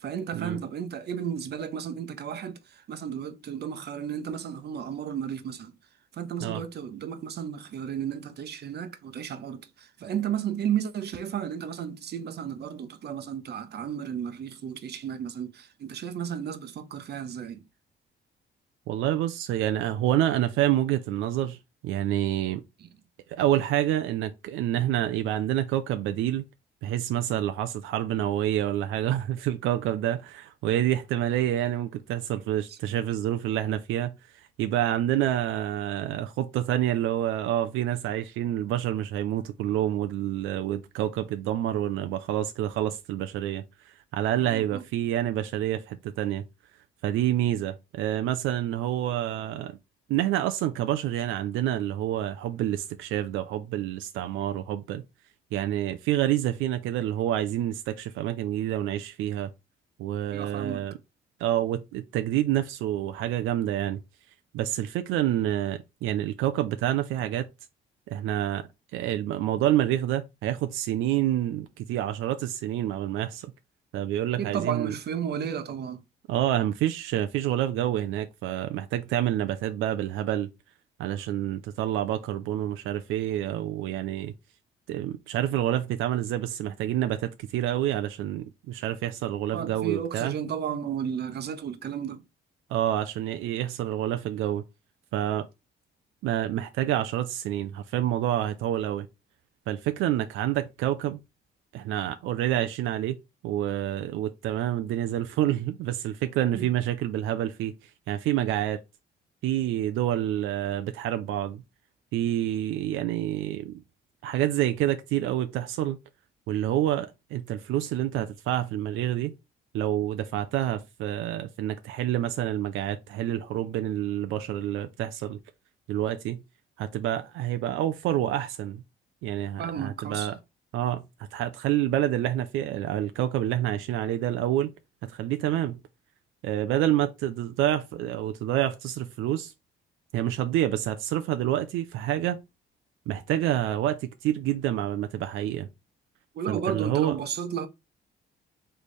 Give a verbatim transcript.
فانت فاهم. مم. طب انت ايه بالنسبه لك مثلا، انت كواحد مثلا دلوقتي قدامك خيار ان انت مثلا هم عمروا المريخ مثلا، فانت مثلا اه. دلوقتي قدامك مثلا خيارين ان انت تعيش هناك او تعيش على الارض. فانت مثلا ايه الميزه اللي شايفها ان انت مثلا تسيب مثلا الارض وتطلع مثلا تع- تعمر المريخ وتعيش هناك مثلا؟ انت شايف مثلا الناس بتفكر فيها ازاي؟ والله بص، يعني هو انا انا فاهم وجهة النظر يعني. اول حاجة انك ان احنا يبقى عندنا كوكب بديل، بحيث مثلا لو حصلت حرب نووية ولا حاجة في الكوكب ده، وهي دي احتمالية يعني ممكن تحصل في انت شايف الظروف اللي احنا فيها. يبقى عندنا خطة تانية، اللي هو اه في ناس عايشين، البشر مش هيموتوا كلهم وال... والكوكب يتدمر ونبقى خلاص كده خلصت البشرية. على الأقل هيبقى بالظبط. في يعني بشرية في حتة تانية. فدي ميزة. آه، مثلا ان هو ان احنا اصلا كبشر يعني عندنا اللي هو حب الاستكشاف ده وحب الاستعمار وحب ال- يعني في غريزة فينا كده اللي هو عايزين نستكشف اماكن جديدة ونعيش فيها. و ايوه فاهمك. اه والتجديد نفسه حاجة جامدة يعني. بس الفكرة ان يعني الكوكب بتاعنا فيه حاجات. احنا الم- موضوع المريخ ده هياخد سنين كتير، عشرات السنين قبل ما يحصل. ده بيقول لك اكيد طبعا، مش عايزين. في يوم وليله طبعا. اه مفيش مفيش غلاف جو هناك، فمحتاج تعمل نباتات بقى بالهبل علشان تطلع بقى كربون ومش عارف ايه، ويعني ت- مش عارف الغلاف بيتعمل ازاي، بس محتاجين نباتات كتير قوي علشان مش عارف يحصل غلاف اه جوي في وبتاع. اكسجين طبعا والغازات والكلام ده. اه عشان ي- يحصل الغلاف الجوي. فمحتاجة عشرات السنين، حرفيا الموضوع هيطول قوي. فالفكرة انك عندك كوكب احنا اوريدي عايشين عليه و... والتمام الدنيا زي الفل بس الفكرة ان في مشاكل بالهبل فيه. يعني في مجاعات، في دول آه، بتحارب بعض، في يعني حاجات زي كده كتير قوي بتحصل. واللي هو انت الفلوس اللي انت هتدفعها في المريخ دي، لو دفعتها في في انك تحل مثلا المجاعات، تحل الحروب بين البشر اللي بتحصل دلوقتي، هتبقى هيبقى اوفر واحسن. يعني ه- فاهمك حصل. هتبقى اه هت- هتخلي البلد اللي احنا فيه، الكوكب اللي احنا عايشين عليه ده الاول، هتخليه تمام. آه، بدل ما ت- تضيع في- او تضيع في تصرف فلوس. هي مش هتضيع، بس هتصرفها دلوقتي في حاجة محتاجة وقت كتير جدا مع ما تبقى حقيقة. ولا فانت اللي برضه انت لو هو بصيت لك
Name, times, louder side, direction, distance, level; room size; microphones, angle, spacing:
voice 1, 0.0-5.7 6.1-17.6 22.8-22.9 32.7-32.8 44.4-44.8 60.3-60.9 74.4-76.0 89.5-92.2 106.5-106.7 129.6-130.3 146.3-147.7, right 8 dB, 55° right, 0.7 m, -33 dB
voice 2, 18.9-22.6 23.3-26.5 26.8-46.5 47.0-49.8 50.1-55.0 55.5-59.5 60.0-61.0 61.4-64.0 64.5-67.5 68.1-73.5 73.9-74.9 76.3-80.5 81.0-84.3 84.9-90.3 92.7-94.6 95.1-95.5 96.2-99.1 99.7-101.2 101.7-103.2 103.4-108.8 109.4-111.6 112.1-113.8 114.2-116.0 116.5-119.3 119.7-125.4 125.9-126.4 126.8-128.8 129.2-130.4 130.7-134.7 135.0-135.8 136.4-139.5 140.1-142.4 143.1-145.7 146.5-147.2, right 12 dB, 90° right, 0.4 m, -28 dB
3.4 x 3.2 x 4.1 m
cardioid pair, 90°, 20 cm